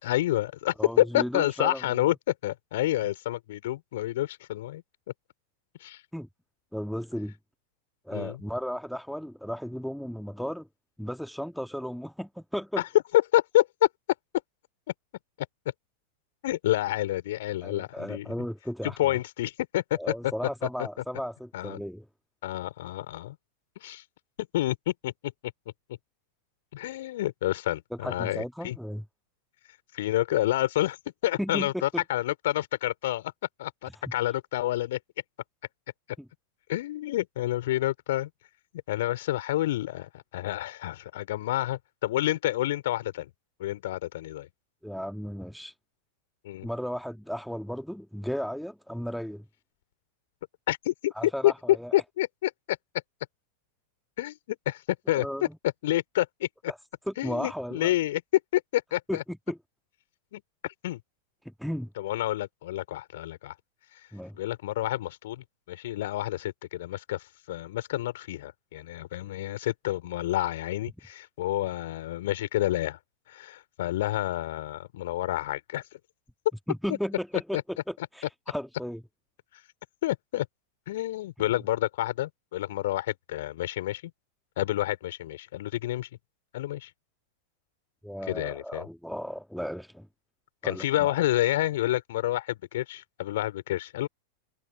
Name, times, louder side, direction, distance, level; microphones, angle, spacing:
voice 1, 0.0-2.1 2.4-4.8 5.8-6.0 8.1-8.4 13.1-13.7 16.4-18.3 19.0-20.0 20.8-20.9 21.5-21.8 22.4-23.4 23.8-24.0 24.4-25.5 26.7-28.8 29.9-31.0 31.2-33.3 33.6-35.0 36.7-38.3 38.9-43.3 43.6-44.5 46.4-46.7 50.7-51.1 51.4-51.5 51.9-52.8 54.2-54.4 54.7-54.8 55.1-55.3 55.8-56.5 57.2-58.2 58.5-59.2 60.3-61.0 62.0-63.5 64.3-73.0 73.3-75.8 77.5-77.6 80.0-80.5 80.9-84.0 84.6-86.1 86.5-86.9 88.3-88.9 90.6-94.1, left 15 dB, 55° left, 5.2 m, -29 dB
voice 2, 0.8-2.2 6.1-6.3 6.7-7.3 8.1-10.7 11.0-12.8 17.6-19.2 20.0-22.1 28.0-29.1 31.4-32.0 36.2-36.3 44.8-45.7 46.6-49.5 51.2-51.9 55.1-55.6 56.7-56.8 57.1-57.9 59.1-59.6 61.5-61.9 64.1-64.4 76.7-79.0 88.0-90.1 90.6-91.2, equal, ahead, 1.9 m, -35 dB
figure-of-eight pair, 90°, 0 cm